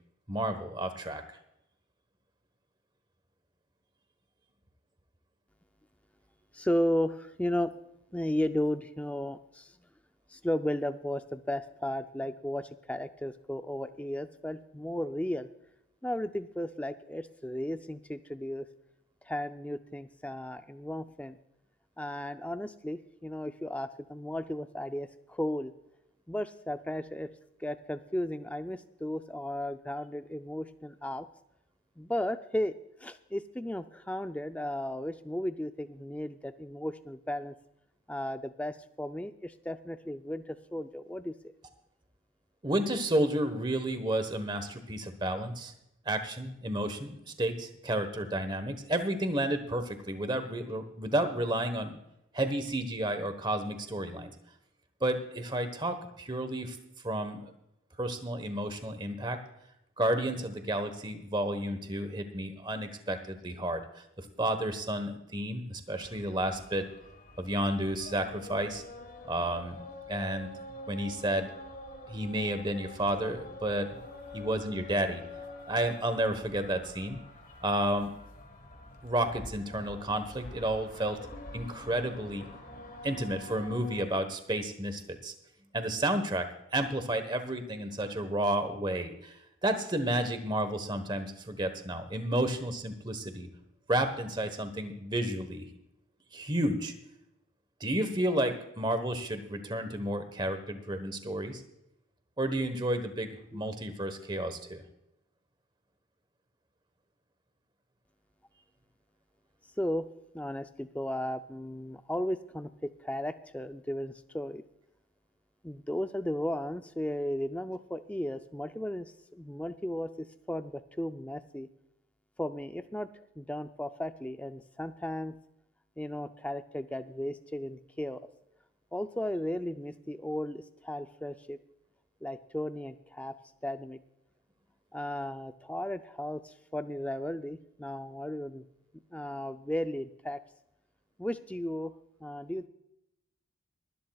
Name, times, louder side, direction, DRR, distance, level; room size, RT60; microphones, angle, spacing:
voice 1, 0.3-1.2 42.6-45.7 46.1-52.0 52.3-54.3 55.0-56.8 57.0-57.5 58.0-59.4 60.0-66.9 67.4-68.8 69.2-69.8 70.1-70.5 70.9-71.5 72.1-74.0 74.3-75.2 75.7-77.2 77.6-78.1 79.0-81.2 81.5-82.5 83.0-85.3 85.7-86.5 86.7-89.3 89.6-93.5 93.9-95.7 96.3-96.9 97.8-101.6 102.4-104.8, right 1 dB, 20° right, 8 dB, 1.2 m, -31 dB
voice 2, 6.5-7.7 8.1-9.7 10.3-15.5 16.0-18.7 19.2-21.4 22.0-25.7 26.3-27.3 27.6-31.3 32.0-32.7 33.0-37.5 38.1-41.3 103.5-103.6 109.8-110.1 110.3-114.6 115.6-121.7 122.4-123.1 123.4-125.4 126.0-128.2 128.9-131.6 132.2-133.3 133.6-134.0 134.9-138.7 139.1-140.4 141.2-141.9 142.2-142.7, left 1 dB, 5° left, 9 dB, 0.4 m, -35 dB
sound 1, 66.0-84.0, left 2 dB, 40° left, 1.6 m, -47 dB
22.0 x 12.0 x 2.4 m, 0.84 s
head